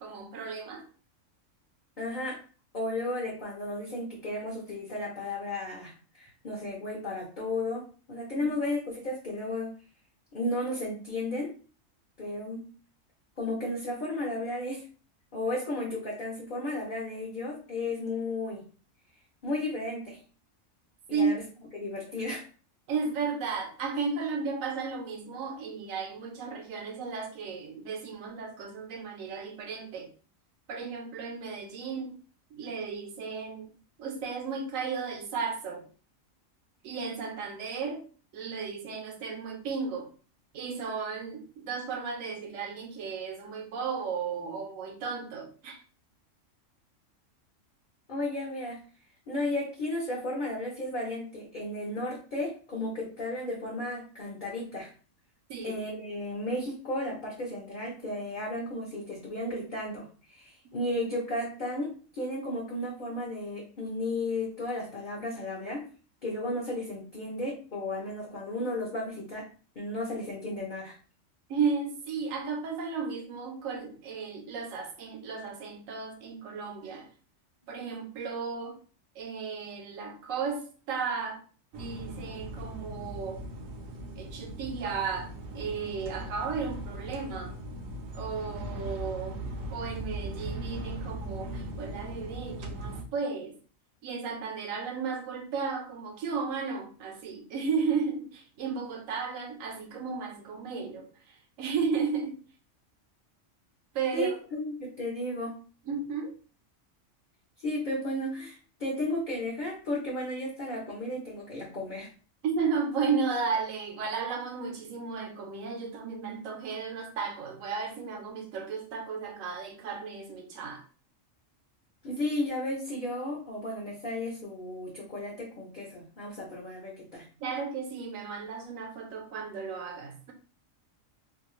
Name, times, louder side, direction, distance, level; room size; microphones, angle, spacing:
voice 1, 0.0-0.9 8.4-8.5 21.1-21.4 22.9-30.1 30.7-32.1 32.5-33.7 34.0-35.9 36.8-38.1 38.3-40.1 40.5-45.8 55.5-55.8 71.5-77.1 77.7-78.8 79.1-81.4 81.7-83.4 84.2-87.5 88.1-89.4 89.7-93.6 94.0-102.4 103.9-104.3 105.9-106.3 112.4-120.8 127.4-130.3, right 5 dB, 80° right, 1.1 m, -34 dB
voice 2, 2.0-2.4 2.7-9.7 10.3-11.5 12.2-12.7 13.4-14.9 15.3-18.6 19.4-20.2 21.1-21.4 21.7-22.4 48.1-48.8 49.3-54.9 55.6-65.8 66.2-69.5 69.8-70.9 104.1-105.6 107.6-112.1 122.0-127.2, left 1 dB, 45° left, 0.8 m, -34 dB
sound 1, 81.7-93.0, right 1 dB, 65° right, 0.8 m, -39 dB
2.7 x 2.3 x 3.0 m
omnidirectional pair, 1.4 m